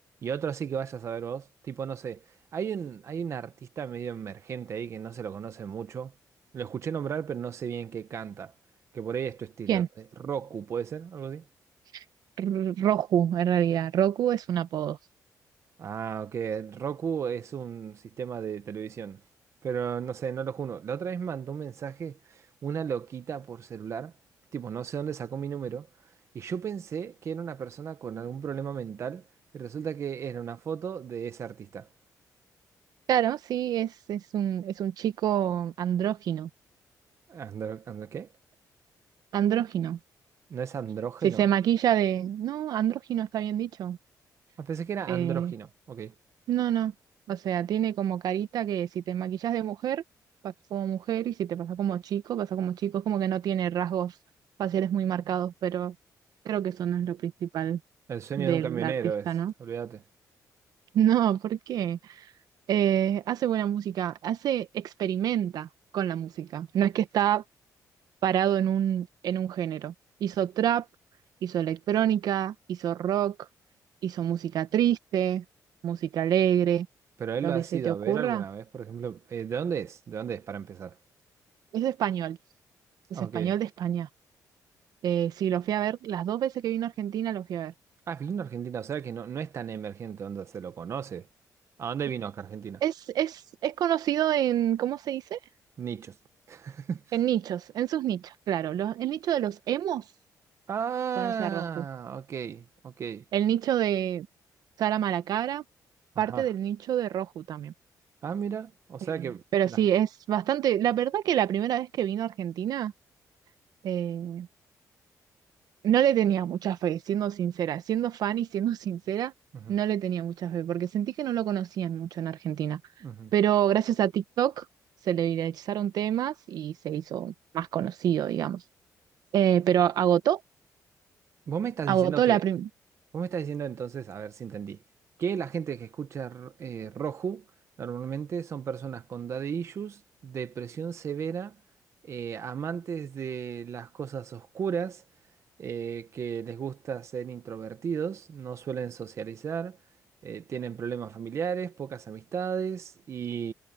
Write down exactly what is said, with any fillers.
Y otro sí que vayas a saber vos, tipo, no sé, hay un, hay un artista medio emergente ahí que no se lo conoce mucho. Lo escuché nombrar, pero no sé bien qué canta. Que por ahí es tu estilo. ¿Quién? Eh, Roku, ¿puede ser? ¿Algo así? R- Roju, en realidad. Roku es un apodo. Ah, ok. Roku es un sistema de televisión. Pero no sé, no lo juro. La otra vez me mandó un mensaje una loquita por celular. Tipo, no sé dónde sacó mi número. Y yo pensé que era una persona con algún problema mental. Y resulta que era una foto de ese artista. Claro, sí, es, es un, es un chico andrógino. ¿Andro, andro qué? Andrógino. ¿No es Si se andrógeno? maquilla de... No, andrógino está bien dicho. Ah, pensé que era Eh, andrógino. Ok. no, no. O sea, tiene como carita que si te maquillas de mujer, pasas como mujer, y si te pasas como chico, pasa como chico. Es como que no tiene rasgos faciales muy marcados, pero creo que eso no es lo principal El sueño de un del camionero artista, es. ¿no? Olvídate. No, ¿por qué? Eh, hace buena música, hace, experimenta con la música. No es que está parado en un, en un género. Hizo trap, hizo electrónica, hizo rock, hizo música triste, música alegre, Pero él lo lo que has se te ido a ver ocurra. alguna vez, por ejemplo. Eh, ¿de dónde es? ¿De dónde es para empezar? Es español, es Ok. español de España. Eh, sí, lo fui a ver, las dos veces que vino a Argentina lo fui a ver. Ah, vino a Argentina, o sea que no, no es tan emergente donde se lo conoce. ¿A dónde vino acá a Argentina? Es, es, es conocido en, ¿cómo se dice? Nichos. En nichos, en sus nichos, claro. Los, el nicho de los emos, conoce a Roku. Ah, ok, ok. El nicho de Sara Malacara, parte Ajá. del nicho de Roju también. Ah, mira, o sea Eh, que pero la- sí, es bastante. La verdad que la primera vez que vino a Argentina, eh, no le tenía mucha fe, siendo sincera. Siendo fan y siendo sincera, ujú, no le tenía mucha fe, porque sentí que no lo conocían mucho en Argentina. ujú. Pero gracias a TikTok se le viralizaron temas y se hizo más conocido, digamos. Eh, pero agotó, Vos me estás diciendo agotó la que, primera. vos me estás diciendo entonces, a ver si entendí, que la gente que escucha r- eh, Roju normalmente son personas con daddy issues, depresión severa, eh, amantes de las cosas oscuras, eh, que les gusta ser introvertidos, no suelen socializar, eh, tienen problemas familiares, pocas amistades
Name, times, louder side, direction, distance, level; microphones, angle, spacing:
voice 1, 0.2-2.2 2.5-6.1 6.5-8.5 8.9-9.8 10.2-11.4 15.8-19.2 19.6-24.1 24.5-25.9 26.3-29.3 29.5-31.9 37.3-38.3 40.5-41.4 44.6-46.1 58.1-60.0 77.2-81.0 83.1-83.5 88.1-91.3 91.8-92.8 95.8-96.2 96.5-97.0 100.7-103.2 106.1-106.5 108.2-109.8 119.5-119.8 123.0-123.3 131.5-132.4 133.1-134.8 135.2-137.4 137.8-141.6 142.0-145.0 145.6-149.8 150.2-153.5, right 7 dB, 45° right, 1.0 m, -34 dB
voice 2, 12.4-15.0 33.1-36.5 39.3-40.0 41.2-44.0 45.1-45.5 46.5-46.9 47.3-50.0 50.4-54.1 54.6-55.9 56.4-57.8 58.4-59.5 60.9-62.3 62.7-65.7 65.9-67.4 68.2-69.9 70.2-70.8 71.4-73.4 74.0-75.4 75.8-76.9 77.4-78.4 81.7-82.4 83.1-84.1 85.0-87.7 92.8-95.4 97.1-100.0 101.2-101.8 103.3-104.3 104.8-105.6 106.2-107.7 109.2-112.9 113.8-114.5 115.8-119.3 119.7-122.8 123.3-124.6 125.0-128.6 129.3-130.4 131.9-132.7, right 10 dB, 70° right, 1.0 m, -27 dB
cardioid pair, 155°, 7 cm